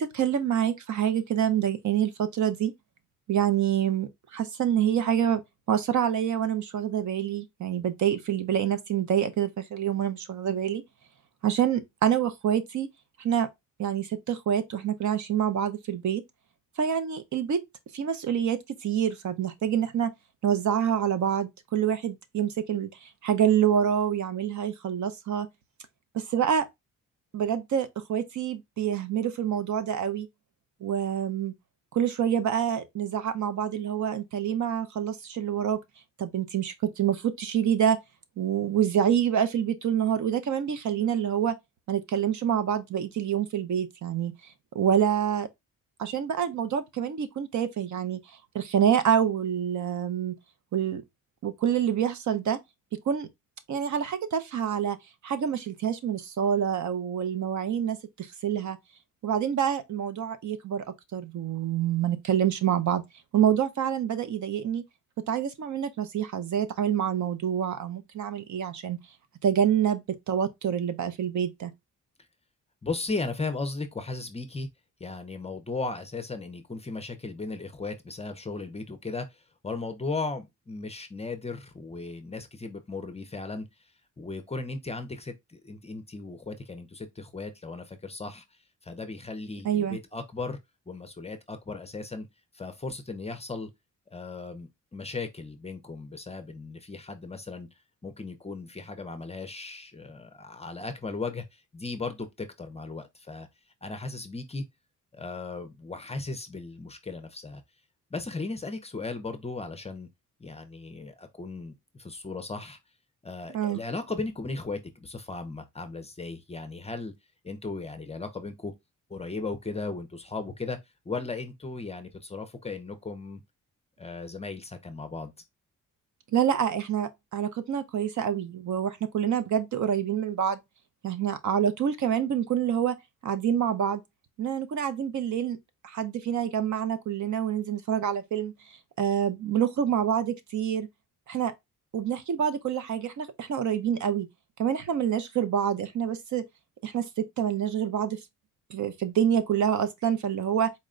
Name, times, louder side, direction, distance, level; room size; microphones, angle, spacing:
voice 1, 0.0-2.7 3.3-5.4 5.7-10.8 11.4-12.9 13.2-13.5 13.8-16.2 16.8-17.6 17.9-20.1 20.4-25.5 26.1-26.7 27.3-30.3 30.8-31.6 31.9-35.8 36.2-38.0 38.4-41.6 41.9-44.3 44.7-45.5 46.0-48.2 48.5-50.4 50.7-51.0 51.4-52.6 53.1-53.3 53.7-55.0 55.2-58.8 59.2-60.8 61.1-63.0 63.3-64.8 65.3-69.0 69.4-71.7 89.6-90.0 113.5-113.8 126.3-130.6 131.0-133.0 133.2-134.0 134.4-135.6 135.8-138.5 139.0-140.9 141.3-141.5 141.9-144.3 144.6-146.4 146.8-148.2 148.7-150.7, right 9 dB, 60° right, 0.6 m, -27 dB
voice 2, 72.8-74.7 75.0-83.9 84.2-88.4 88.8-90.6 90.9-92.3 92.5-93.7 94.1-97.7 98.0-103.5 103.8-104.7 105.1-107.6 108.1-110.1 110.4-112.8 113.2-117.1 117.4-118.7 119.1-120.8 121.1-123.4 124.0-125.3, left 3 dB, 20° left, 0.5 m, -36 dB
4.2 x 2.1 x 3.7 m
wide cardioid pair, 155°, 34 cm